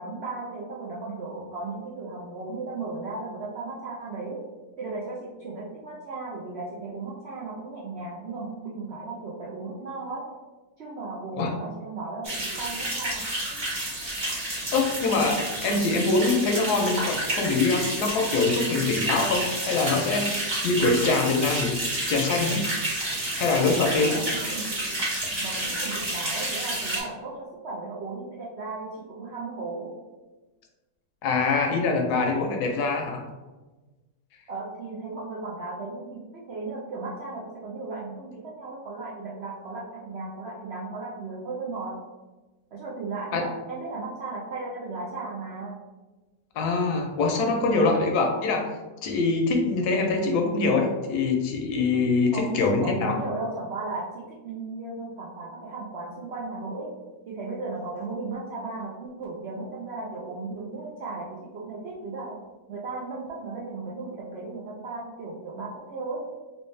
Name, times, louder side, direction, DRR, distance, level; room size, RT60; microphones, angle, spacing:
voice 1, 0.0-4.4 4.8-10.3 10.8-13.3 23.6-24.7 25.3-29.9 34.5-42.0 42.7-45.8 52.3-56.9 57.3-62.4 62.7-66.3, right 3 dB, 90° right, -5 dB, 0.5 m, -35 dB
sound 1, 12.2-27.0, right 1 dB, 40° right, 1.2 m, -30 dB
voice 2, 14.7-20.3 20.6-21.7 22.1-22.7 23.4-24.1 31.2-33.2 43.3-43.5 46.6-48.7 49.0-53.2, left 3 dB, 70° left, 2 dB, 1.0 m, -24 dB
3.1 x 3.0 x 3.1 m, 1.2 s
omnidirectional pair, 1.9 m